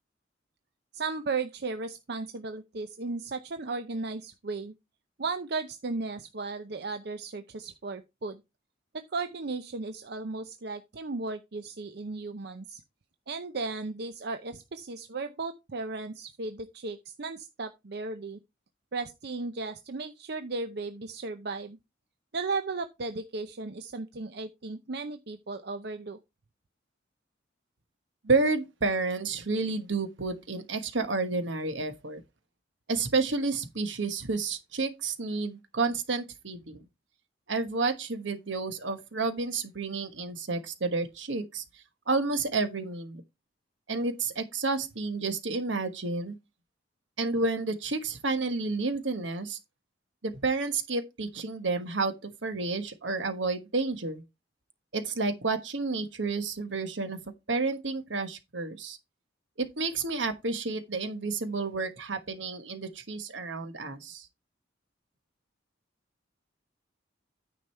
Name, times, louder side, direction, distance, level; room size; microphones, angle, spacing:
voice 1, 0.9-4.7 5.2-8.4 8.9-12.8 13.3-18.4 18.9-21.8 22.3-26.2, right 3 dB, 55° right, 0.7 m, -35 dB
voice 2, 28.2-32.2 32.9-36.8 37.5-41.6 42.1-43.2 43.9-46.3 47.2-49.6 50.2-54.2 54.9-57.2 57.5-59.0 59.6-64.3, right 3 dB, 75° right, 1.3 m, -30 dB
9.6 x 5.2 x 4.4 m
head